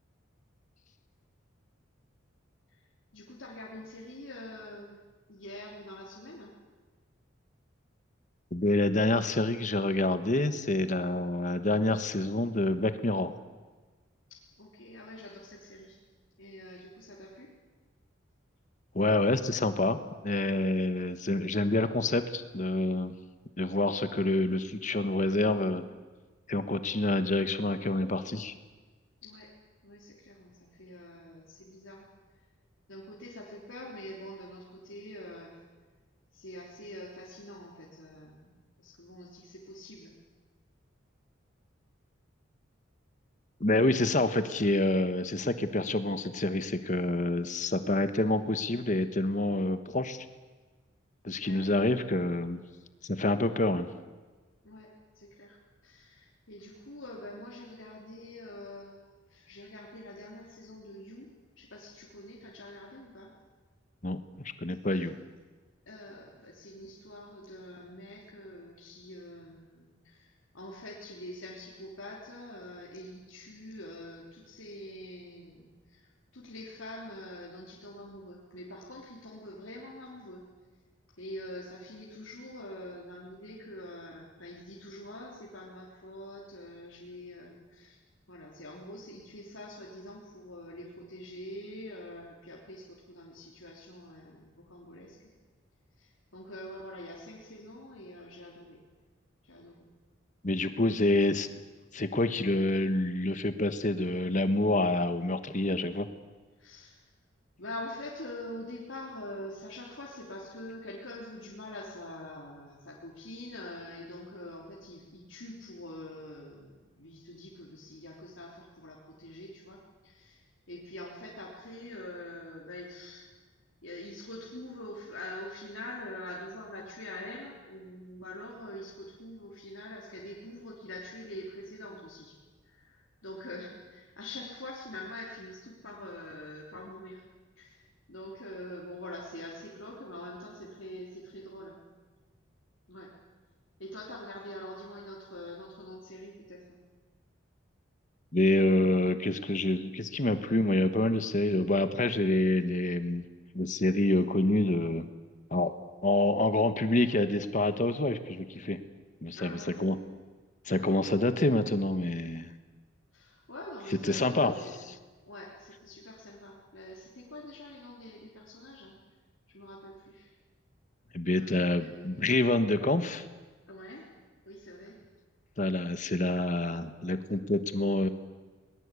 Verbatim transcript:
Du coup, t'as regardé une série euh, hier ou dans la semaine? Mais la dernière série que j'ai regardée, c'est la dernière saison de Black Mirror. Ok, ah ouais, j'adore cette série. Et euh, du coup, ça t'a plu? Ouais, ouais, c'était sympa. Et c'est- j'aime bien le concept de, de voir ce que le, le futur nous réserve euh, et on continue dans la direction dans laquelle on est parti. Ouais, ouais, c'est clair, ouais, ça fait, euh, c'est bizarre. D'un côté, ça fait peur, mais bon, d'un autre côté, euh, c'est assez euh, fascinant en fait, euh, parce que bon, on se dit que c'est possible. Ben oui, c'est ça en fait qui est, euh, c'est ça qui est perturbant dans cette série, c'est que ça paraît tellement possible et tellement euh, proche de ce qui Ouais, nous arrive que ça fait un peu peur, hein. ouais, c'est clair. Et du coup, euh, bah, moi, j'ai regardé, euh, j'ai regardé la dernière saison de You. Je sais pas si tu connais, t'as déjà regardé ou pas? Non, je connais pas You. Euh, bah, c'est une histoire d'un mec euh, qui, euh, en fait, il est, c'est un psychopathe euh, et il tue euh, toutes ses, toutes les femmes euh, dont il tombe amoureux. Mais par contre, il tombe vraiment amoureux. Et euh, ça finit toujours euh, dans l'idée que, euh, enfin, il se dit toujours, ah, c'est pas de ma faute, euh, j'ai, euh, voilà, c'est en gros, c'est, il fait ça soi-disant pour euh, les protéger, euh, puis après il se retrouve dans des situations euh, rocambolesques. Donc euh, ouais, voilà, il y a cinq saisons et euh, j'ai adoré, j'ai adoré. Mais du coup, c'est c'est quoi qui le, le fait passer de l'amour à- au meurtrier à chaque fois? Bah, en fait, euh, au départ, euh, à chaque fois, c'est parce que quelqu'un veut du mal à sa, sa copine, euh, et donc, euh, en fait, il, il tue pour. Euh, lui, il se dit que s'il y a que ça à faire pour la protéger, tu vois. Et puis, en fait, après, euh, ben, pff, il il se retrouve au, f- à- au final euh, à devoir la tuer à elle, ou alors euh, il se retrouve au final à ce qu'elle découvre qu'il a tué les précédentes aussi. Donc, euh, à chaque fois, finalement, elles finissent toutes par, euh, par mourir. Donc euh, bon voilà, c'est assez glauque, mais en même temps c'est très c'est très drôle. Ouais. Et toi, t'as regardé alors dis-moi une autre euh, un autre nom de série peut-être. Mais euh, qu'est-ce que j'ai, qu'est-ce qui m'a plu? Moi, il y a pas mal de séries. Euh, Bon, après, j'ai les, les, les séries euh, connues de. Alors, en, en grand public, il y a Desperate Housewives que je vais kiffer. Mais ça, Ah ouais. ça commence, ça commence à dater maintenant, mais Ouais, non mais c'était ça sympa. ouais, c'était super sympa. Euh, c'était quoi déjà les noms des, des personnages? Je me rappelle plus. Et bien, t'as Brie Van de Kampf. Ouais. Oui, c'est vrai. T'as la- C'est la, la complètement.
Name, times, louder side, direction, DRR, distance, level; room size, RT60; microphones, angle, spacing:
voice 1, 3.1-5.0 5.3-6.5 14.3-16.0 16.4-17.5 29.2-29.5 29.8-32.1 32.9-35.6 36.3-38.5 38.8-40.1 51.4-51.6 54.6-54.9 55.1-59.0 59.3-61.3 61.6-63.3 65.0-65.1 65.8-80.4 81.2-88.0 88.3-95.3 96.0-98.8 99.4-99.9 100.9-101.1 106.6-107.1 107.6-123.3 123.8-132.3 132.6-137.2 137.6-141.8 142.9-143.1 143.8-146.8 159.4-160.1 163.1-164.9 165.2-169.0 169.5-170.3 171.3-172.2 173.7-174.1 174.4-175.0, left 1 dB, 80° left, -3 dB, 3.3 m, -45 dB
voice 2, 8.5-13.3 18.9-20.0 20.2-23.1 23.6-25.8 26.5-28.5 43.6-50.2 51.2-52.6 53.0-53.9 64.0-64.2 64.6-65.2 100.4-101.5 101.9-106.1 148.3-153.2 153.5-155.1 155.5-155.7 156.0-158.8 159.2-159.9 160.7-162.5 164.1-164.5 171.1-173.2 175.6-178.1, left 2 dB, 40° left, 11 dB, 1.2 m, -27 dB
21.5 x 20.5 x 8.4 m, 1.3 s
head